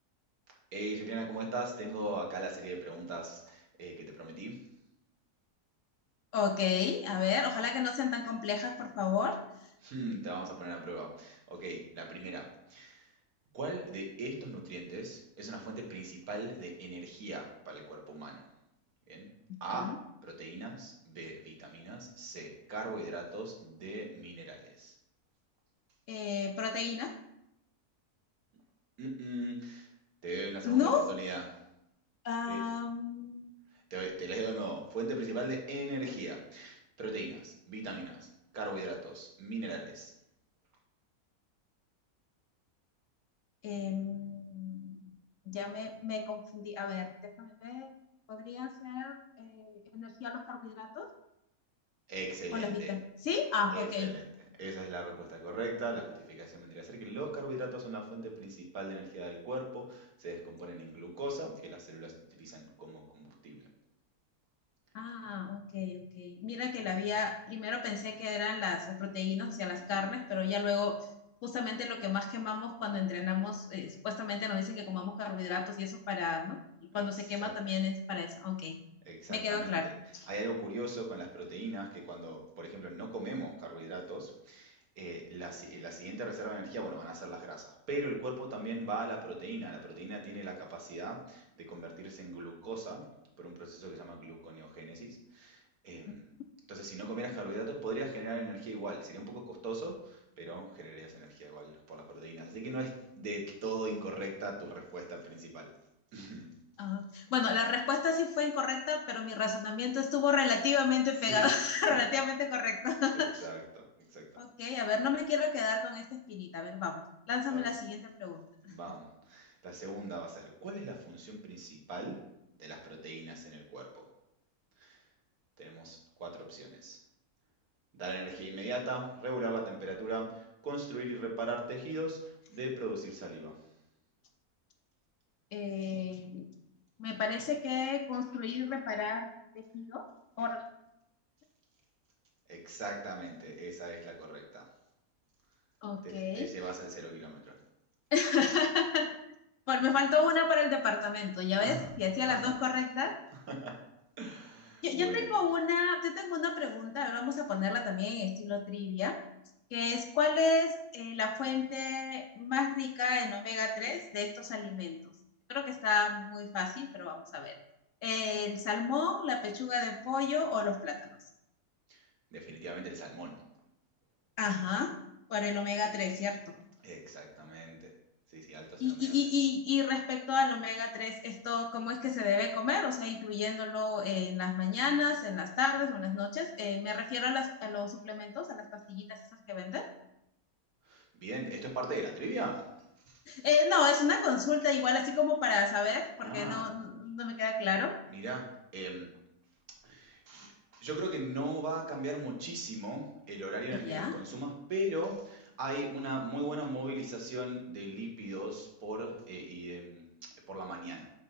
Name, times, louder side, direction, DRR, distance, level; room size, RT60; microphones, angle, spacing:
voice 1, 0.7-4.6 9.8-13.1 13.5-18.4 19.1-19.3 19.6-19.9 20.2-24.9 29.0-29.9 30.2-31.4 32.5-32.6 33.7-40.1 52.1-52.9 53.7-54.2 54.6-63.7 69.9-70.1 76.9-77.5 79.1-79.8 80.3-93.1 93.4-96.2 96.7-105.7 106.1-106.5 111.3-111.5 111.9-112.0 113.1-113.8 114.1-114.2 117.5-117.6 118.7-122.2 122.6-124.0 124.8-125.0 125.6-127.0 127.9-133.5 142.5-144.7 146.0-147.5 151.6-151.9 152.3-152.5 153.5-153.7 154.2-155.3 171.9-173.4 176.8-177.9 178.3-179.1 190.8-192.6 193.1-193.2 196.2-196.7 198.1-198.4 198.7-199.1 199.8-210.0 210.5-211.1, right 2 dB, 75° right, 1 dB, 1.6 m, -40 dB
voice 2, 6.3-9.4 19.7-19.9 26.1-27.1 30.6-31.0 32.2-33.5 43.6-45.1 45.5-47.9 48.3-51.1 52.5-54.2 64.9-71.0 71.4-76.6 76.9-78.8 79.3-80.3 106.8-113.5 114.4-118.8 135.5-136.5 137.0-139.3 139.5-140.0 140.4-140.6 145.8-146.5 148.1-149.1 149.7-153.2 154.8-159.2 159.7-165.0 165.5-167.6 168.0-171.1 174.4-175.0 175.3-176.6 178.8-189.2 189.5-189.9 193.3-198.0 203.8-204.2, left 6 dB, 70° left, 6 dB, 0.8 m, -32 dB
5.3 x 4.0 x 5.5 m, 0.82 s
omnidirectional pair, 1.6 m